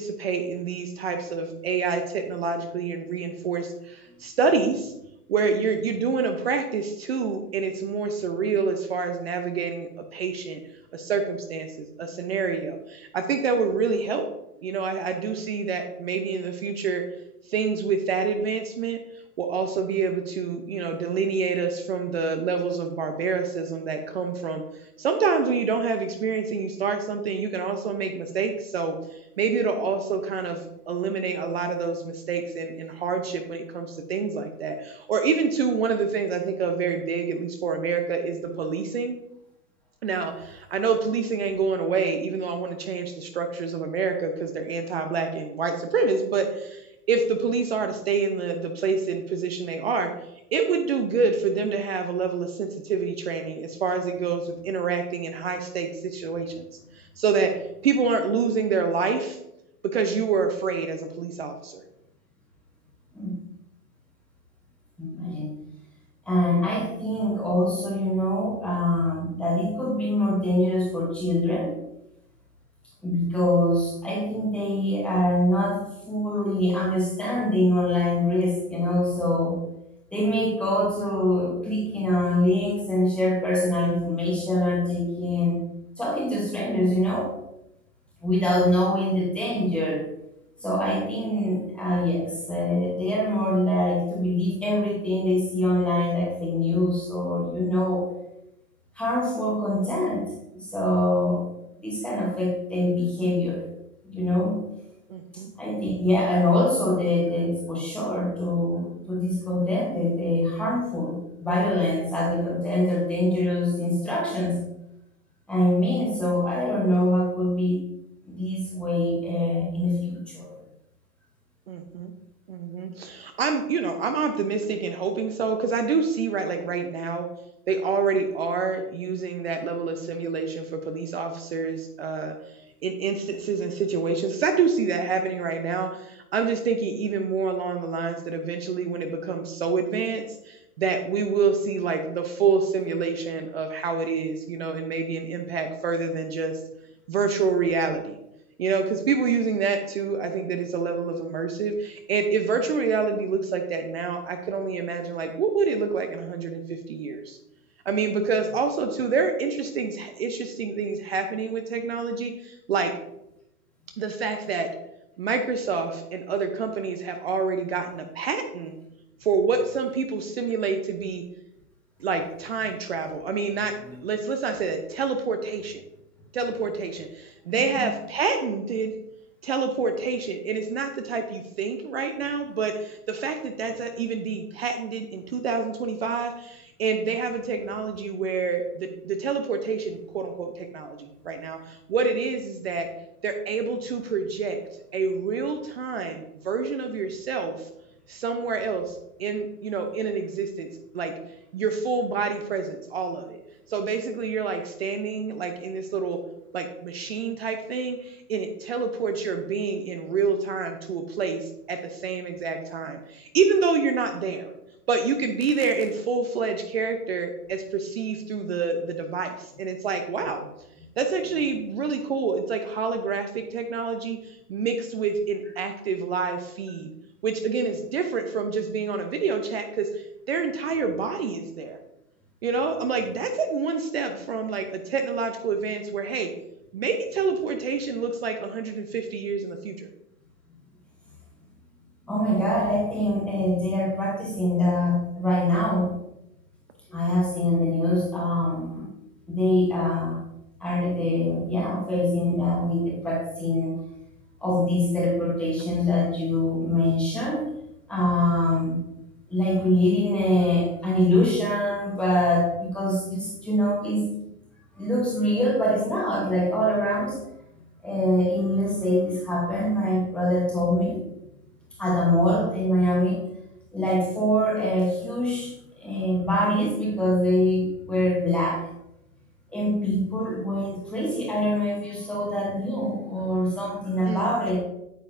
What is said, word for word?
participate in these types of A I technologically and reinforced studies where you're you're doing a practice too, and it's more surreal as far as navigating a patient, a circumstances, a scenario. I think that would really help. You know, I, I do see that maybe in the future things with that advancement will also be able to, you know, delineate us from the levels of barbaricism that come from sometimes when you don't have experience and you start something, you can also make mistakes. So maybe it'll also kind of eliminate a lot of those mistakes and, and hardship when it comes to things like that. Or even to one of the things I think of very big, at least for America, is the policing. Now, I know policing ain't going away, even though I want to change the structures of America because they're anti-black and white supremacists. But if the police are to stay in the, the place and position they are, it would do good for them to have a level of sensitivity training as far as it goes with interacting in high stakes situations so that people aren't losing their life because you were afraid as a police officer. Okay. And I think also, you know, um, that it could be more dangerous for children because I think they are not fully understanding online risk, you know, so they may go to clicking on links and share personal information or taking talking to strangers, you know, without knowing the danger. So I think, uh, yes, uh, they are more like to believe everything they see online, like fake news or, you know, harmful content. So this can affect their behavior, you know. Hmm. I think, yeah, and also the, the exposure to, to this content, the, the harmful violence, ugly content, or dangerous instructions. I mean, so I don't know what could be this way uh, in the future. Hmm. Hmm. I'm, you know, I'm optimistic and hoping so because I do see right, like right now, they already are using that level of simulation for police officers uh, in instances and situations. 'Cause I do see that happening right now. I'm just thinking even more along the lines that eventually, when it becomes so advanced, that we will see like the full simulation of how it is, you know, and maybe an impact further than just virtual reality. You know, because people using that too, I think that it's a level of immersive. And if virtual reality looks like that now, I could only imagine like what would it look like in one hundred fifty years? I mean, because also too, there are interesting interesting things happening with technology, like the fact that Microsoft and other companies have already gotten a patent for what some people simulate to be like time travel. I mean, not let's let's not say that teleportation. Teleportation. They have patented teleportation, and it's not the type you think right now. But the fact that that's uh, even being patented in two thousand twenty-five, and they have a technology where the the teleportation, quote unquote, technology right now, what it is is that they're able to project a real time version of yourself somewhere else in you know in an existence, like your full body presence, all of it. So basically you're like standing like in this little like machine type thing, and it teleports your being in real time to a place at the same exact time even though you're not there, but you can be there in full-fledged character as perceived through the the device. And it's like, wow, that's actually really cool. It's like holographic technology mixed with an active live feed, which again is different from just being on a video chat because their entire body is there. You know, I'm like, that's like one step from like a technological advance where, hey, maybe teleportation looks like one hundred fifty years in the future. Oh my God, I think uh, they are practicing that right now. I have seen in the news. Um, they uh, are the yeah facing uh, with the practicing of this teleportation that you mentioned, um, like creating a, an illusion, but because it's, you know it looks real, but it's not like all around. Uh, in U S A, this happened. My brother told me at a mall in Miami, like four uh, huge uh, bodies because they were black, and people went crazy. I don't know if you saw that new or something about it.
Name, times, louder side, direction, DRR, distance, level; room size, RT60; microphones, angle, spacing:
voice 1, 0.0-4.9 5.3-10.6 10.9-14.3 14.6-17.0 17.5-19.0 19.4-24.6 25.0-39.2 40.0-50.1 50.5-56.7 56.9-59.4 59.9-61.8 105.1-105.5 121.7-122.1 122.5-127.3 127.7-132.4 132.8-146.6 147.1-148.2 148.6-157.4 157.9-162.9 164.0-164.7 165.2-168.8 169.2-171.2 172.0-175.8 176.3-178.9 179.4-192.9 193.2-194.6 194.9-197.7 198.1-200.7 200.9-201.1 201.5-203.4 203.7-206.2 206.5-214.5 214.9-220.5 221.0-226.9 227.2-231.8 232.4-236.3 236.7-239.9 284.1-284.3, right 5 dB, 40° right, 7 dB, 0.7 m, -27 dB
voice 2, 65.0-65.5 66.3-71.7 73.0-79.6 80.1-85.6 86.0-87.3 88.2-90.0 90.6-98.1 99.0-101.5 101.8-103.6 104.0-104.6 105.3-114.6 115.5-117.8 118.2-120.6 172.6-172.7 173.8-174.0 177.5-177.9 225.4-225.5 242.1-245.9 246.9-248.9 249.3-250.2 250.6-253.8 254.4-257.5 257.9-258.8 259.3-264.1 264.8-267.2 267.8-271.0 271.8-273.2 273.7-278.6 279.5-284.6, left 1 dB, ahead, -3 dB, 0.9 m, -24 dB
8.8 x 7.0 x 2.6 m, 0.85 s
hypercardioid pair, 140°, 49 cm